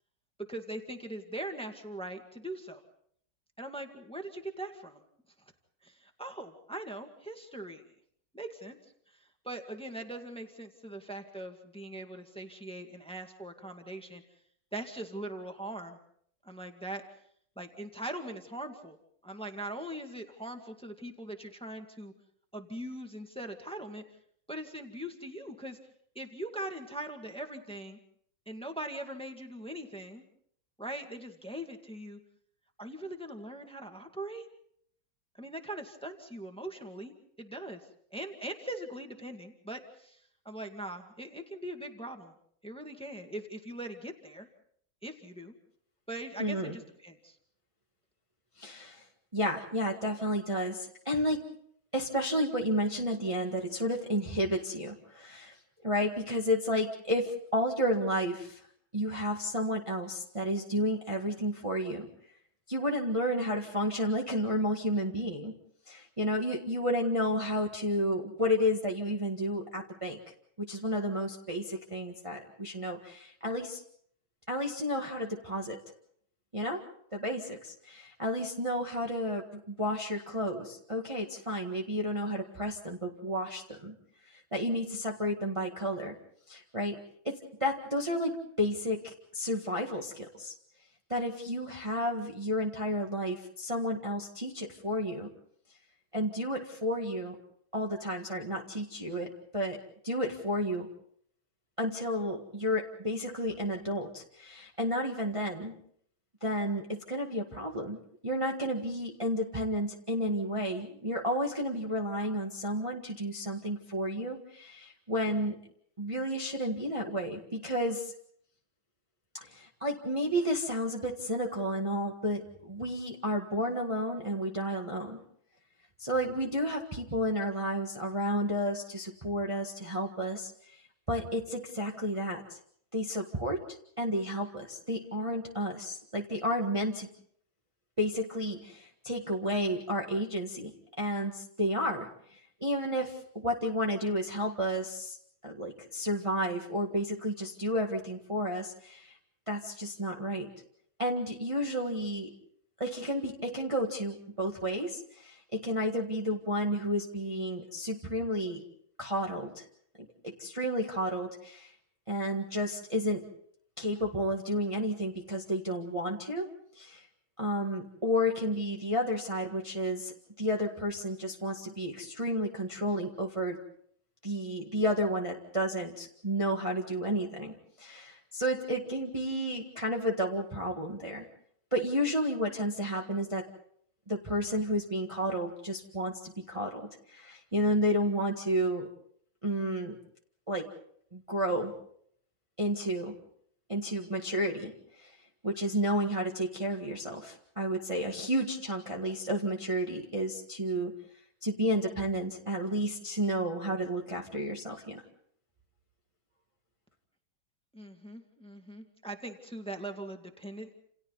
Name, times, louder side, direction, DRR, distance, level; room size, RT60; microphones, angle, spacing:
voice 1, 0.4-2.8 3.6-5.0 5.8-7.8 8.3-8.8 9.4-14.2 14.7-16.0 16.4-17.0 17.6-19.0 19.2-22.1 22.5-24.0 24.5-25.8 26.2-28.0 28.5-30.2 30.8-32.2 32.8-34.5 35.4-37.1 37.4-37.8 38.1-40.2 40.5-42.3 42.6-44.5 45.0-45.5 46.1-47.4 207.7-210.7, right 1 dB, 5° left, 4 dB, 1.9 m, -41 dB
voice 2, 46.4-46.8 48.6-49.0 49.3-51.5 51.9-55.5 55.8-58.6 58.9-62.1 62.7-65.5 65.9-70.2 70.6-73.8 74.5-75.8 76.5-76.8 77.1-83.9 84.2-86.1 86.5-87.0 87.2-90.5 91.1-95.3 96.1-97.3 97.7-99.8 100.0-100.9 101.8-105.7 106.4-115.6 116.0-118.1 119.4-125.2 126.0-132.6 132.9-133.6 134.0-137.1 138.0-140.7 141.0-145.2 145.4-149.2 149.5-150.5 151.0-152.3 152.8-158.6 159.0-159.6 160.2-161.7 162.1-163.3 163.8-166.5 166.7-167.1 167.4-173.6 174.2-181.3 181.7-183.5 184.1-188.9 189.4-190.0 190.5-190.7 191.1-191.7 192.6-193.1 193.7-194.7 195.0-195.1 195.4-200.9 201.4-205.0, equal, 15° right, 0 dB, 1.6 m, -31 dB
29.0 x 28.5 x 4.1 m, 0.64 s
omnidirectional pair, 2.2 m